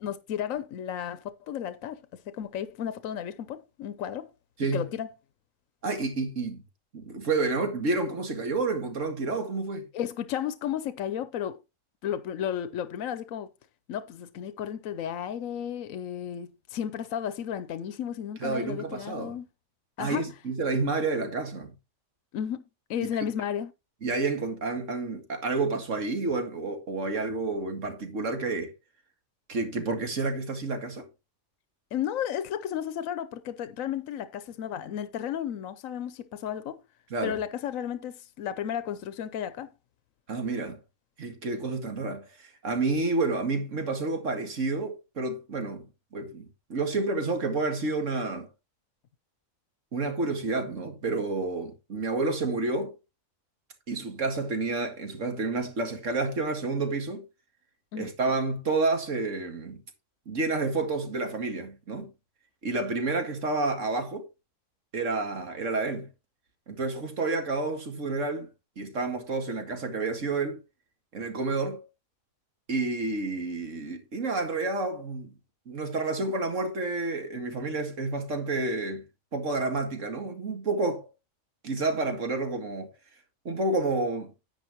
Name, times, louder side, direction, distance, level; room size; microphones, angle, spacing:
voice 1, 0.0-4.3 4.7-5.1 9.9-11.6 12.0-13.5 13.9-19.5 20.0-20.3 22.3-22.6 22.9-23.7 31.9-36.8 37.2-39.7 57.9-58.1, left 9 dB, 80° left, 1.1 m, -33 dB
voice 2, 5.8-6.6 6.9-9.9 18.4-19.4 20.0-21.7 24.0-28.7 29.5-31.1 37.1-37.4 40.3-40.8 41.2-45.8 46.1-48.5 49.9-52.9 53.9-57.2 58.0-59.8 60.3-62.1 62.6-64.3 64.9-66.1 66.7-68.5 68.8-70.6 71.1-71.8 72.7-75.3 75.7-79.0 79.3-81.1 81.6-82.9 83.5-84.3, right 3 dB, 65° right, 2.3 m, -29 dB
10.0 x 9.2 x 3.0 m
omnidirectional pair, 1.4 m